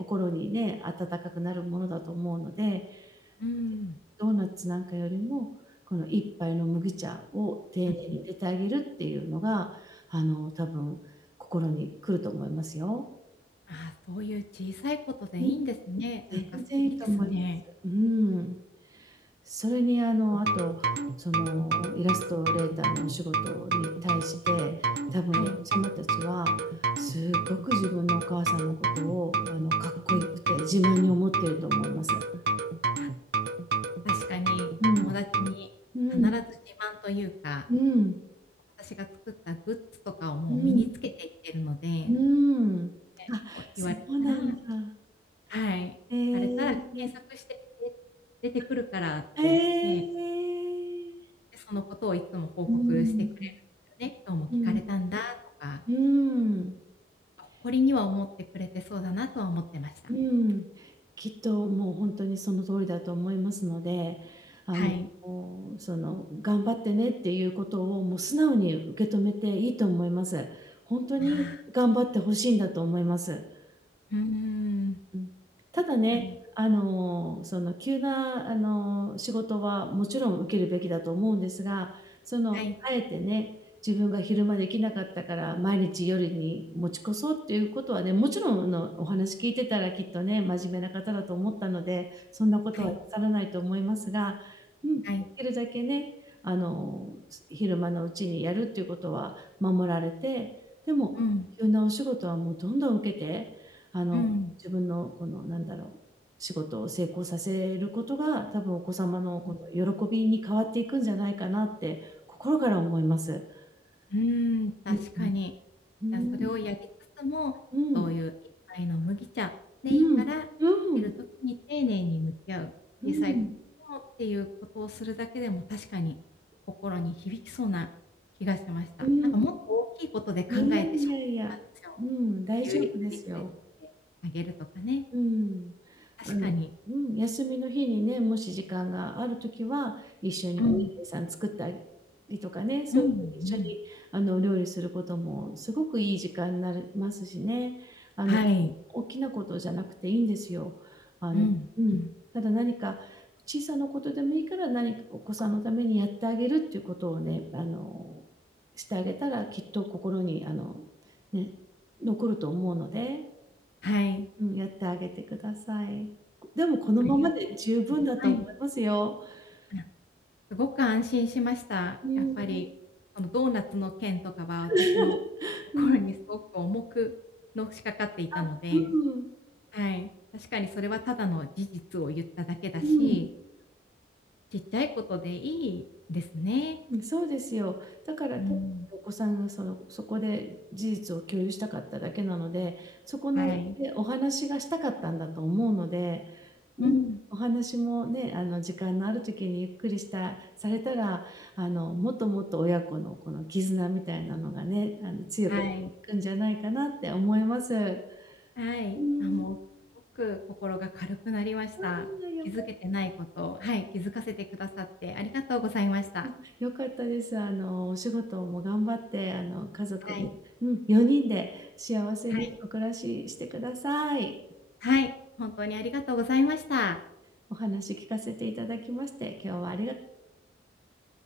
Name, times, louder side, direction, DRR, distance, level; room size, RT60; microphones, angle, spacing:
voice 1, 0.0-3.0 4.2-5.5 5.9-11.0 11.5-13.0 15.4-15.5 16.3-17.3 17.8-18.6 18.9-19.1 19.5-26.5 27.0-32.1 34.8-35.1 35.9-36.3 37.7-38.2 40.5-40.8 42.1-42.9 43.3-43.7 44.1-44.9 46.1-47.1 49.4-51.2 52.7-53.5 54.5-54.8 55.9-56.7 60.1-60.9 61.2-64.9 65.2-71.4 71.7-73.4 75.1-75.3 75.7-76.2 76.6-83.5 83.8-95.0 95.4-96.1 96.4-97.2 97.5-100.5 100.9-101.1 101.6-104.3 104.6-105.9 106.4-113.4 114.9-115.3 116.0-116.5 117.7-118.1 119.9-120.2 120.6-121.1 123.0-123.5 129.0-129.3 130.5-131.5 132.0-133.5 135.1-135.7 136.3-136.5 136.9-140.8 141.1-141.8 142.3-143.1 143.5-143.7 144.1-148.4 148.9-151.5 151.8-152.0 152.3-153.2 153.5-158.2 158.9-160.8 161.3-161.5 162.0-163.2 164.4-165.1 165.4-166.1 166.6-168.4 168.6-169.5 172.0-172.6 174.7-176.0 178.3-178.4 178.7-179.3 182.8-183.2 186.9-188.4 189.1-196.5 196.8-197.0 197.3-205.7 206.1-208.3 208.9-209.5 211.8-212.7 216.6-220.3 220.6-222.5 222.7-224.3 227.5-229.9, equal, 20° right, 6 dB, 1.0 m, -29 dB
voice 2, 3.4-4.0 8.1-8.2 13.7-16.4 17.2-17.6 25.3-25.6 30.1-30.3 33.0-33.1 34.0-34.7 35.0-35.7 36.1-36.4 36.8-37.6 38.8-39.1 39.5-39.8 40.2-40.9 41.2-42.1 43.2-43.3 43.5-44.6 45.5-46.0 46.3-47.4 47.8-47.9 48.4-50.0 51.5-53.1 53.4-53.5 54.0-55.3 55.6-55.8 57.4-58.3 58.5-59.9 64.7-65.1 71.2-71.5 74.1-75.0 76.1-76.4 82.5-82.7 92.7-93.0 95.0-95.3 101.2-101.5 104.1-104.5 109.4-109.5 114.1-115.5 116.1-116.8 117.2-117.6 117.9-118.3 118.7-119.5 119.8-120.5 121.0-121.1 121.4-122.7 123.0-123.3 123.8-124.5 124.7-126.1 126.8-127.9 128.4-128.9 129.3-130.9 131.8-132.0 132.6-132.9 133.3-133.4 133.8-133.9 134.2-135.0 136.2-136.7 140.6-140.9 142.9-143.7 148.3-148.7 151.3-152.1 163.8-164.3 167.0-167.3 168.2-168.4 169.7-169.8 170.5-172.7 173.2-175.2 175.8-177.1 177.5-178.9 179.7-183.3 184.5-185.8 186.1-186.8 188.4-188.9 193.3-193.7 196.8-197.2 205.5-205.9 208.6-209.6 210.2-212.1 212.4-216.3 220.0-220.3 222.3-222.5 224.8-225.1 225.4-227.0, left 3 dB, 60° left, 7 dB, 0.6 m, -31 dB
sound 1, 20.3-35.5, right 3 dB, 60° right, 0.6 m, -29 dB
19.5 x 12.5 x 2.8 m, 0.89 s
head